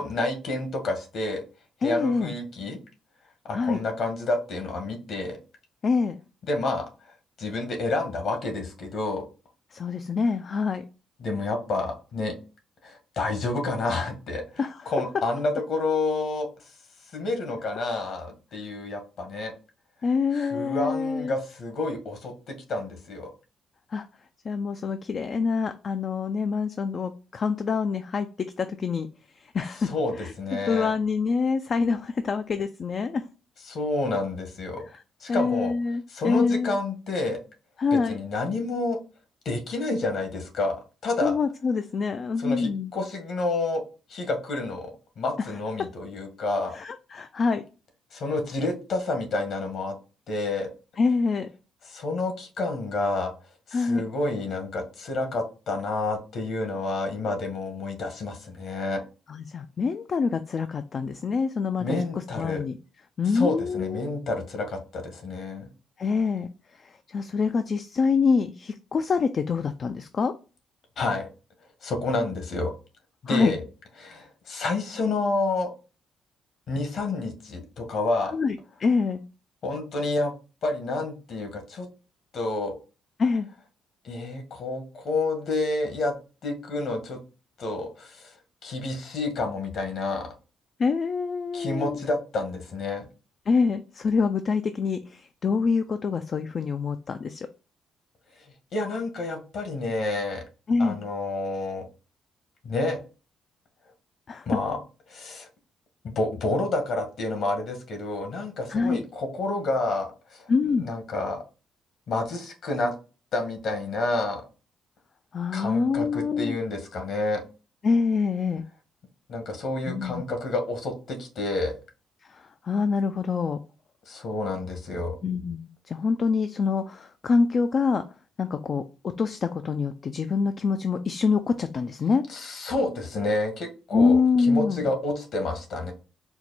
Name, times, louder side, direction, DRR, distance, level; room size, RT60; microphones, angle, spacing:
voice 1, 0.0-1.4 1.8-2.8 3.4-5.4 6.5-6.8 7.4-9.3 11.2-12.3 12.8-14.4 14.9-16.7 17.1-19.5 20.3-23.3 29.8-30.9 33.7-34.8 35.2-35.7 36.1-37.4 37.9-39.0 39.4-41.4 42.4-43.8 44.1-44.9 45.2-46.8 48.1-49.9 50.3-50.7 51.9-53.3 53.7-59.0 61.8-62.6 63.3-65.7 71.0-71.3 71.8-72.7 73.2-73.6 74.0-75.7 76.7-78.3 79.6-80.3 80.6-81.9 82.3-82.7 84.0-86.1 86.4-87.2 87.6-88.3 88.6-90.3 91.5-93.1 98.7-100.4 100.8-101.8 102.6-103.0 104.5-104.8 105.1-105.5 106.0-110.5 110.8-111.4 112.1-112.9 113.3-114.4 115.5-117.4 119.3-121.8 124.1-125.2 132.3-134.2 134.5-135.9, left 2 dB, 65° left, 4 dB, 1.4 m, -29 dB
voice 2, 1.8-2.3 3.5-3.8 5.8-6.2 9.7-10.8 14.6-14.9 20.0-21.3 23.9-24.1 24.4-29.1 29.3-30.3 30.7-33.2 34.9-35.0 35.3-36.8 37.8-38.2 41.2-42.9 46.7-47.6 51.0-51.5 53.7-54.0 59.3-61.9 62.4-62.8 63.2-64.1 66.0-70.3 73.3-73.5 78.3-79.2 83.2-83.5 90.8-92.0 93.5-97.5 100.7-101.0 104.3-104.5 108.7-109.0 110.5-110.9 115.3-116.6 117.8-118.6 119.9-120.2 122.3-123.6 125.2-128.0 128.4-128.8 129.2-132.2 133.9-134.9, left 5 dB, 45° left, 8 dB, 0.3 m, -25 dB
4.4 x 2.2 x 4.0 m, 0.33 s
cardioid pair, 90°, 0 cm